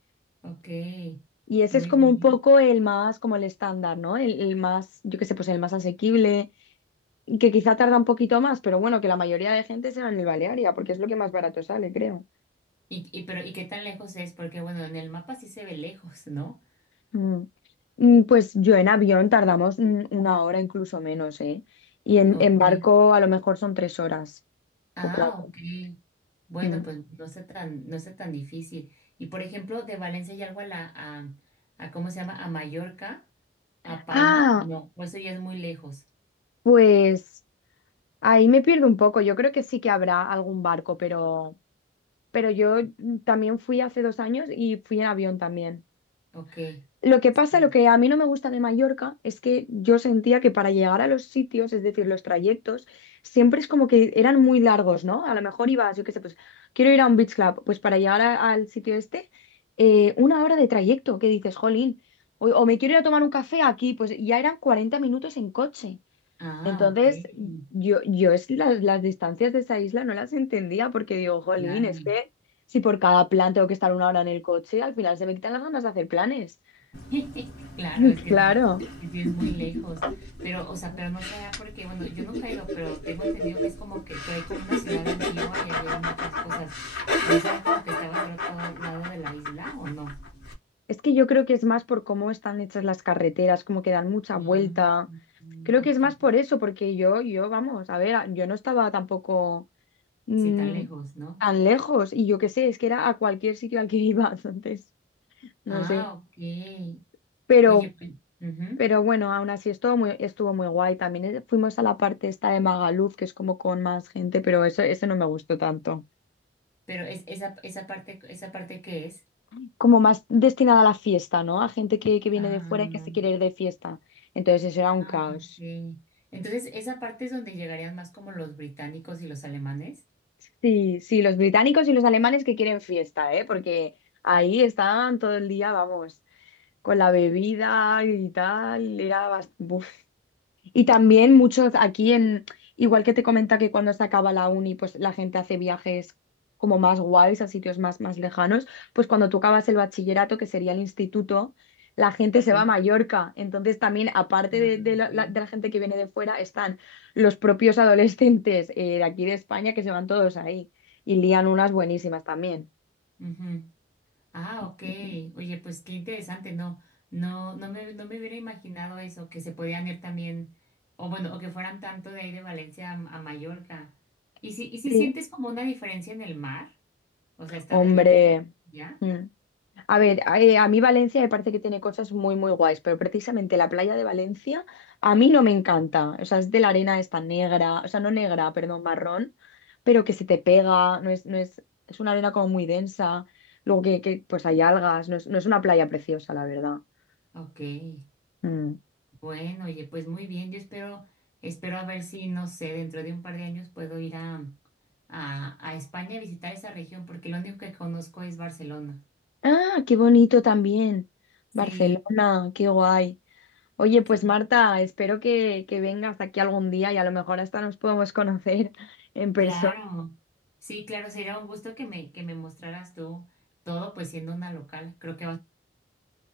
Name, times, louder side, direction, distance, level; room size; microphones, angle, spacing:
voice 1, 0.4-1.2 1.7-2.3 12.9-16.6 22.3-22.8 25.0-26.0 26.5-31.4 31.8-33.2 33.8-36.0 46.3-46.8 47.5-47.7 66.4-67.7 71.6-72.2 77.1-78.5 79.0-86.8 87.2-90.2 94.3-96.1 100.4-101.4 105.7-107.0 107.7-108.1 108.4-108.8 116.9-119.2 122.4-123.2 125.0-126.0 126.3-130.0 152.5-152.7 154.5-155.4 163.2-163.7 164.3-170.5 171.0-173.9 174.4-176.7 177.4-178.1 178.7-179.0 197.3-198.1 199.2-201.1 201.4-204.6 205.1-209.0 211.6-212.0 214.1-214.3 219.4-220.1 220.6-223.3 223.7-225.4, right 1 dB, 15° left, 0.9 m, -36 dB
voice 2, 1.5-6.5 7.3-12.2 17.1-17.5 18.0-21.6 22.1-24.3 25.2-25.3 26.6-26.9 34.1-34.6 36.7-37.2 38.2-41.5 42.3-45.8 47.0-52.8 53.4-56.3 56.8-59.2 59.8-61.9 62.4-66.0 66.6-72.2 72.7-76.5 78.0-78.8 91.0-95.1 95.7-99.6 100.3-100.9 101.4-104.8 105.7-106.1 107.5-107.9 108.8-116.0 119.5-122.9 123.1-124.0 124.4-125.4 130.6-133.9 134.2-136.1 136.8-139.9 140.7-142.4 142.8-146.0 146.6-151.5 152.0-156.7 157.2-160.7 161.1-162.6 164.8-164.9 174.9-175.1 177.7-178.5 179.0-179.3 179.9-184.6 185.0-189.3 189.9-191.5 192.0-193.2 193.7-196.8 198.4-198.8 209.4-211.0 211.5-213.1 213.8-218.9 219.2-219.7, left 6 dB, 80° left, 0.3 m, -21 dB
female demon laugh, 76.9-90.5, left 1 dB, 60° left, 1.0 m, -30 dB
2.8 x 2.2 x 2.9 m
head